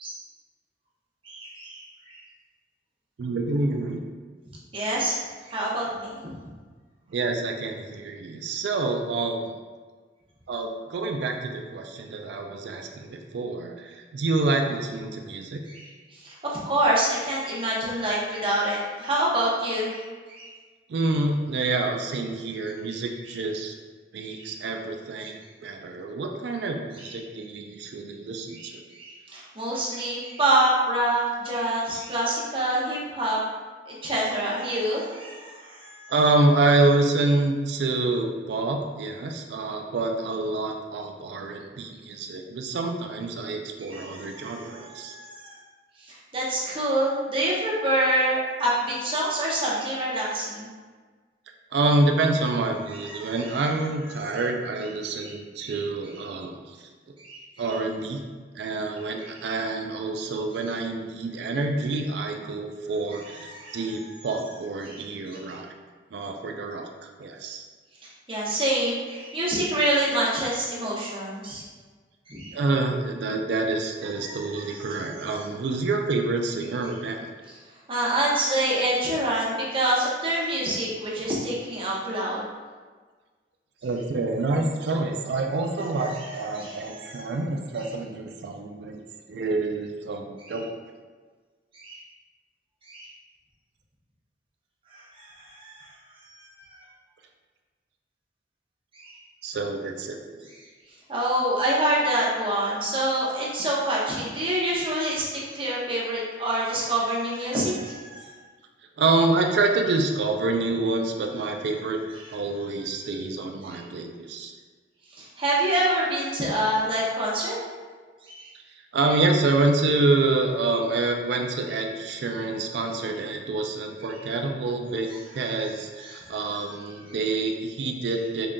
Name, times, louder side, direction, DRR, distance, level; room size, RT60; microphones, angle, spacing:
voice 1, 1.2-2.2 4.7-6.2 15.7-20.0 20.3-20.5 24.2-24.5 27.0-27.2 28.5-33.4 33.9-36.1 43.8-45.6 46.0-50.7 53.1-53.4 54.3-54.4 55.2-55.3 55.6-55.8 57.2-57.4 63.1-63.8 64.8-65.6 68.0-71.6 72.3-72.5 74.2-75.4 77.5-77.6 77.9-82.4 86.0-86.2 86.5-87.2 90.4-90.5 91.7-92.0 92.9-93.1 94.9-95.9 96.2-96.8 98.9-99.2 101.1-108.3 112.2-112.4 113.6-113.8 115.1-117.6 118.2-118.5 126.0-126.3, right 1 dB, 30° right, -5 dB, 0.7 m, -27 dB
voice 2, 3.2-4.0 7.1-9.5 10.5-15.6 20.9-23.8 24.1-25.4 25.6-28.8 36.1-45.1 51.7-56.9 57.6-58.2 58.5-65.7 66.1-66.9 67.2-67.7 72.5-77.3 83.8-89.0 89.3-90.7 99.4-100.4 109.0-112.0 112.3-114.5 118.9-125.1 125.3-128.5, right 3 dB, 70° right, 3 dB, 0.4 m, -27 dB
3.8 x 3.6 x 2.2 m, 1.4 s
head